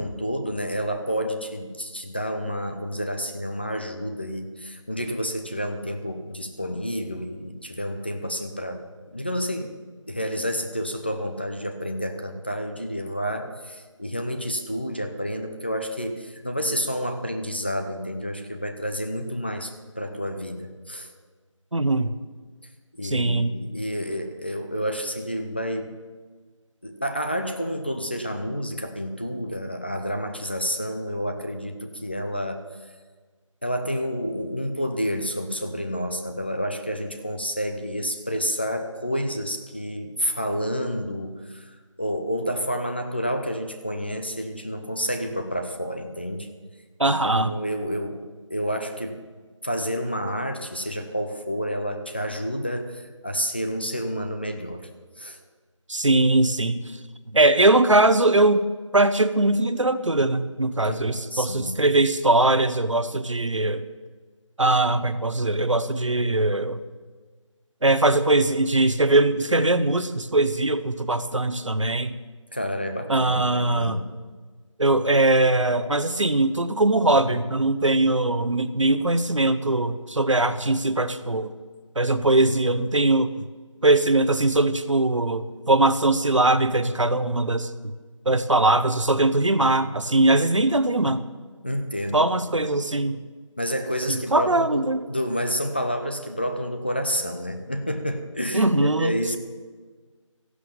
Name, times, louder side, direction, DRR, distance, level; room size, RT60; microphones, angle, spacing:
voice 1, 0.0-8.8 9.1-9.8 10.1-21.1 23.0-25.9 26.8-32.6 33.6-41.6 42.0-46.5 47.0-48.2 48.5-49.2 49.6-54.9 55.2-55.4 60.8-61.8 72.5-74.1 91.6-92.6 93.6-99.4, equal, 20° left, 5 dB, 0.7 m, -29 dB
voice 2, 21.7-22.1 23.0-23.5 47.0-47.6 55.9-56.8 57.3-58.7 58.9-63.8 64.6-66.8 67.8-72.1 73.1-74.0 74.8-81.5 82.0-83.4 83.8-87.9 88.2-91.2 92.1-93.2 94.1-95.0 98.5-99.4, right 2 dB, 70° right, 12 dB, 1.1 m, -21 dB
15.0 x 11.5 x 7.1 m, 1.4 s
figure-of-eight pair, 170°, 17 cm